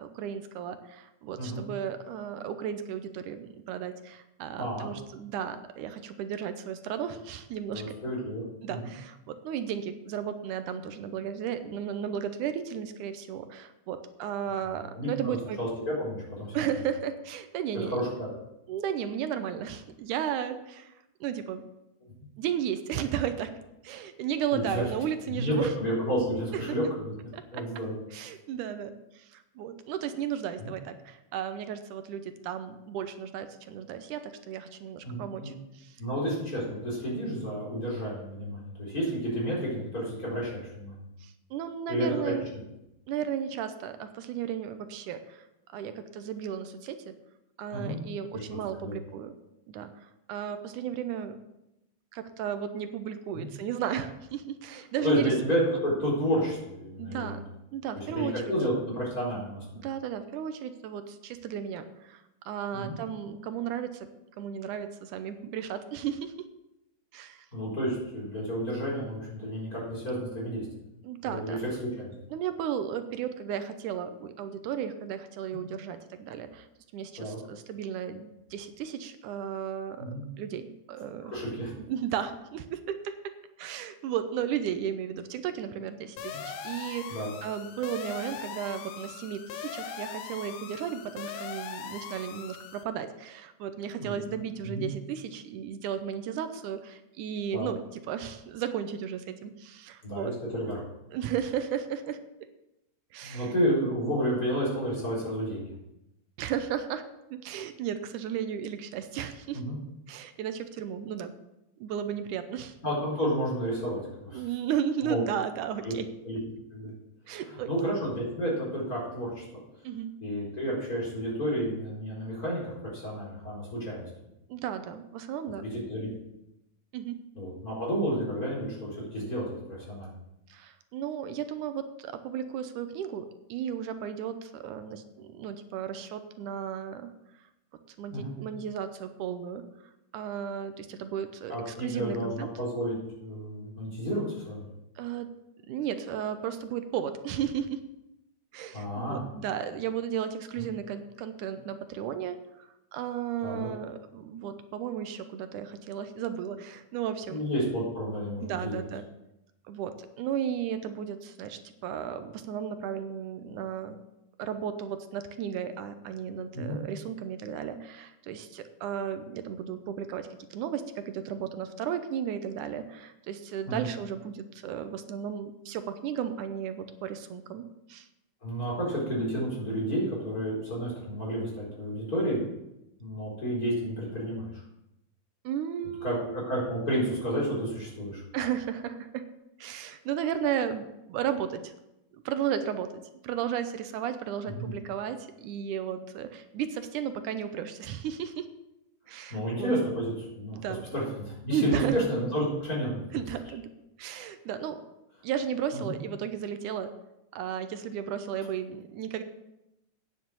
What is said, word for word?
украинского, вот, чтобы, Мгм. э, украинской аудитории продать. А, потому А. что, да, я хочу поддержать свою страну Да, немножко. справедливо. Да, Мгм. вот. Ну и деньги, заработанные, отдам тоже на благотворя на на на благотворительность, скорее всего. Вот, а, но это Видимо, будет мой сначала с тебя помочь, потом всем остальным. Да не Это не не. хороший порядок. Да не, мне нормально. Я, ну, типа, Мгм. деньги есть, давай так. Не Не голодаю, на улице не живу. чтобы я попался сейчас в кошелек, как бы, это здорово. Да, да. Вот. Ну, то есть не нуждаюсь, Мгм. давай так. А, мне кажется, вот люди там больше нуждаются, чем нуждаюсь я, так что я хочу немножко Мгм. помочь. Ну, а вот если честно, ты следишь за удержанием внимания? То есть есть ли какие-то метрики, на которые всё-таки обращаешь внимание? Ну, Или это такая наверное нечастая наверное, не часто, а в последнее время вообще. А, я как-то забила на соцсети, а, Мгм. и очень Пришлось мало так делать. публикую. Да. А, в последнее время как-то вот не Мгм. публикуется, не знаю. Ну, Даже то не есть для рис тебя это какое-то то творчество именно, или Да, вот да, то в есть это первую не хотел очередь. делать на профессиональной основе? Да-да-да, в первую очередь это вот чисто для меня. А Мгм. там кому нравится, кому не нравится, сами решат. Ну, то есть для тебя удержание, оно, в общем-то, ни никак не связано с твоими действиями. Это Да-да. эффект случайности. Ну, у меня был, э, период, когда я хотела у аудитории, когда я хотела её Мгм. удержать и так далее. То есть у меня сейчас Так. стабильно десять тысяч, а, Мгм. людей. В Э, кошельке. да. Вот, но людей, я имею в виду. В "Тиктоке", например, десять тысяч. И, Да. а, был у меня момент, когда вот на семи тысячах я хотела их удержать, потому что они начинали немножко пропадать. Вот мне хотелось Мгм. добить уже Мгм. десять тысяч и сделать монетизацию, и, Так. ну, типа, закончить уже с этим. Да, и Вот. стать олигархом. Но ты вовремя поняла и стала рисовать сразу деньги. Нет, к сожалению или к счастью. Мгм. Иначе в тюрьму. Ну да, было бы неприятно. А там тоже можно нарисовать, как бы. Ну ну Могут да, да, окей. полиция и так далее. Ну, Окей. хорошо, для тебя это только акт творчества. Мгм. И ты общаешься с аудиторией именно не на механиках профессиональных, а на случайности. Да, да, в основном да. Действительно зритель. Мгм. Вот. Ну, а подумала ли ты когда-нибудь, что всё-таки сделать это профессионально? Ну, я думаю, вот опубликую свою книгу, и уже пойдет, э, нас ну, типа, расчет на вот моди Мгм. монетизацию полную. А, то есть это будет А книга эксклюзивный должна контент. позволить, э, монетизироваться сразу? А, нет, а, просто будет повод. Вот, А. да, я буду делать Мгм. эксклюзивный кон контент на "Патреоне". Так. А, вот, по-моему, еще куда-то я хотела, забыла. Ну, в общем, Есть платформа, да, где можно да-да-да. монетизироваться. Вот. Ну и это будет, знаешь, типа, в основном направлено на работу вот над книгой, а а не над, Мгм. э, рисунками и так далее. То есть, а, я там буду публиковать какие-то новости, как идет работа над второй книгой и так далее. То есть, э, Мгм. дальше уже будет, э, в основном всё по книгам, а не вот по рисункам. Ну, а как всё-таки дотянуться до людей, которые, с одной стороны, могли бы стать твоей аудиторией, но ты действий не предпринимаешь? Вот как М. как каждому принцу сказать, что ты существуешь? Ну, наверное, работать, продолжать работать, продолжать рисовать, продолжать Мгм. публиковать и вот, э, биться в стену, пока не упрёшься. Ну, Вот. интересная позиция. Ну, Да. распространённая. Не сильно Да. успешная, но тоже распространённая, так скажем. Да-да-да. Да, ну, я же не бросила Мгм. и в итоге залетела. А если б я бросила, я бы никог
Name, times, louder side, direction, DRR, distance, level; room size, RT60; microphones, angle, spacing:
voice 1, 0.0-7.8 8.6-15.6 16.5-18.0 18.7-20.9 21.2-21.6 22.4-23.5 23.8-25.7 26.5-26.8 27.3-27.6 28.1-36.0 41.2-42.5 43.1-45.4 45.7-47.1 47.6-49.3 49.7-51.4 52.1-55.3 57.0-57.4 57.7-58.5 59.8-64.1 64.4-66.3 67.1-67.5 71.0-71.6 72.3-76.7 76.9-80.1 80.4-81.3 81.9-83.3 83.6-100.3 101.1-102.2 103.1-103.5 106.4-107.0 107.3-109.6 110.1-111.3 111.8-112.8 114.3-116.1 117.3-117.7 119.8-120.1 124.5-125.7 126.9-127.2 130.5-137.1 138.0-139.6 140.1-142.5 145.0-145.3 145.7-147.8 148.5-157.4 158.4-159.0 159.7-164.0 164.4-178.1 185.4-186.4 188.3-189.2 189.6-191.7 192.3-192.9 193.2-198.5 199.1-199.7 200.5-200.9 201.5-202.0 203.1-203.7 204.0-204.8 205.2-206.9 207.3-209.2, right 9 dB, 85° right, 9 dB, 2.2 m, -34 dB
voice 2, 4.6-4.9 7.7-8.9 14.9-16.6 17.7-18.3 24.5-24.8 25.2-27.1 27.5-27.9 30.6-30.7 35.0-35.5 36.0-41.0 41.9-42.3 47.7-48.0 48.3-48.4 48.8-49.0 53.3-53.5 55.0-57.4 57.9-59.8 62.7-63.0 67.5-70.7 71.3-72.1 77.2-77.4 80.0-80.2 81.2-81.7 86.3-86.4 87.1-87.3 93.9-94.1 94.6-94.9 97.5-97.7 100.0-100.8 103.2-105.7 109.5-109.8 112.8-114.4 115.0-115.2 115.8-115.9 116.2-116.4 116.7-116.9 117.3-117.4 117.7-119.4 120.2-124.0 125.6-126.1 127.3-130.1 138.1-138.3 141.5-144.7 148.7-149.2 153.4-153.7 157.3-158.8 166.5-166.8 173.7-173.9 178.4-182.4 183.0-184.6 186.0-188.2 194.4-194.7 199.3-200.6 200.9-203.2 205.7-205.9, equal, 25° left, -5 dB, 4.7 m, -31 dB
sound 1, 86.2-92.8, left 8 dB, 70° left, 1.8 m, -40 dB
9.5 x 7.7 x 6.8 m, 0.89 s
omnidirectional pair, 3.6 m